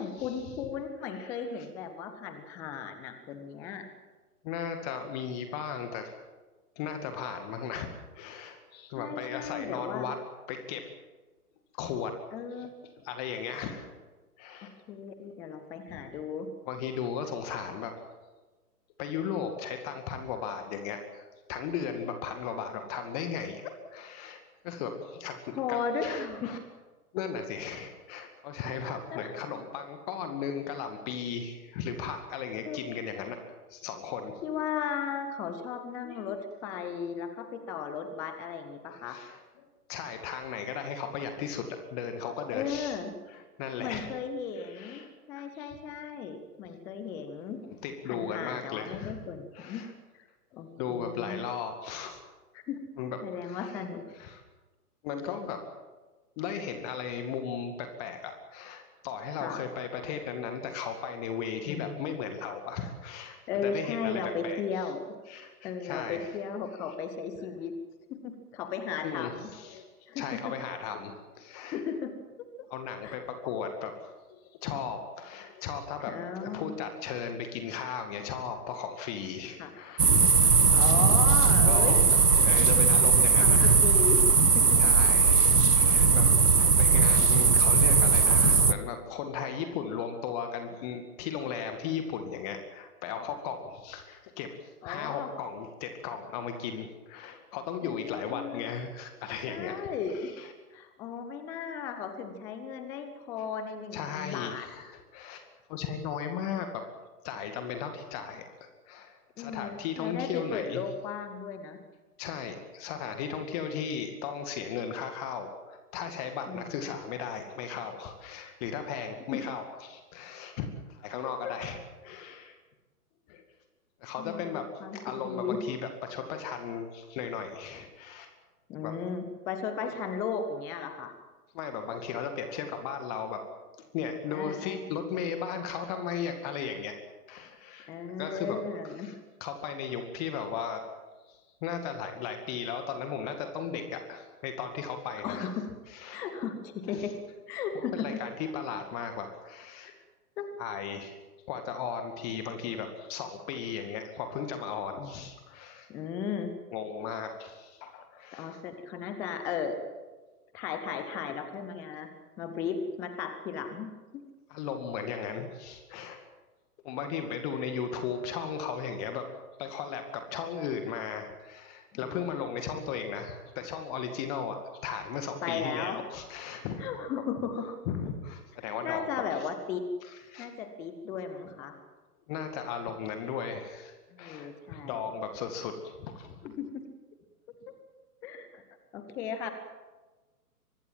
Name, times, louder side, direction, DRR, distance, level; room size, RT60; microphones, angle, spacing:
voice 1, 0.0-3.9 8.9-10.1 12.3-12.7 14.6-16.5 25.5-26.6 29.1-29.3 32.6-32.8 34.4-39.2 42.5-43.1 43.8-47.6 48.1-49.8 50.5-51.4 52.7-52.8 53.2-54.0 59.4-59.6 61.6-62.0 63.5-65.0 65.6-67.8 68.1-69.5 70.1-70.6 71.6-72.1 72.6-72.7 73.0-73.2 76.1-76.7 79.6-79.7 80.7-82.0 83.4-85.0 85.7-86.2 94.8-95.3 97.8-98.7 99.5-100.3 100.7-104.8 109.4-111.8 116.5-116.9 119.3-119.4 121.4-121.5 124.2-125.6 128.7-131.2 134.3-134.8 137.9-139.1 145.2-145.6 146.1-147.1 147.5-148.2 150.4-150.5 155.0-155.2 155.9-156.5 158.3-159.8 160.5-162.1 162.4-164.2 171.9-172.3 175.4-176.0 176.8-177.7 178.8-179.8 180.4-181.8 184.1-185.0 186.4-186.9 187.7-187.8 188.2-188.6 188.9-189.5, left 7 dB, 5° left, 9 dB, 0.6 m, -36 dB
voice 2, 1.1-1.7 4.4-6.1 6.8-7.9 8.2-10.2 10.5-10.8 11.7-12.1 12.5-12.7 13.0-13.9 14.4-14.7 15.9-16.0 16.7-17.9 19.0-26.6 27.1-33.4 33.7-34.4 35.6-35.7 36.0-36.4 39.0-39.4 39.9-43.0 43.3-44.1 44.6-45.1 45.4-45.8 47.8-49.2 49.5-49.9 50.8-52.2 53.0-53.2 53.4-53.8 54.1-54.4 55.0-55.7 56.4-63.4 63.6-64.6 65.3-66.4 69.0-69.9 70.1-71.8 72.7-73.9 74.3-80.3 81.6-84.0 84.8-86.3 86.6-99.8 100.2-100.5 103.9-105.4 105.7-106.8 107.2-110.8 112.2-121.8 122.0-122.5 123.3-123.4 124.0-124.6 124.9-128.3 128.8-128.9 131.5-133.4 133.9-137.0 137.3-137.9 138.2-138.6 139.0-139.1 139.4-140.8 141.3-145.5 145.9-146.2 146.8-147.1 147.7-149.9 150.6-151.2 151.5-155.9 156.7-158.6 164.5-166.2 166.8-169.3 169.6-176.8 177.6-179.5 180.3-180.5 182.3-186.3, left 7 dB, 25° left, 6 dB, 2.2 m, -36 dB
suburban park crickets birds summer airplane insects, 80.0-88.7, right 4 dB, 80° right, 1.4 m, -20 dB
24.5 x 20.0 x 7.5 m, 1.2 s
figure-of-eight pair, 125°, 46 cm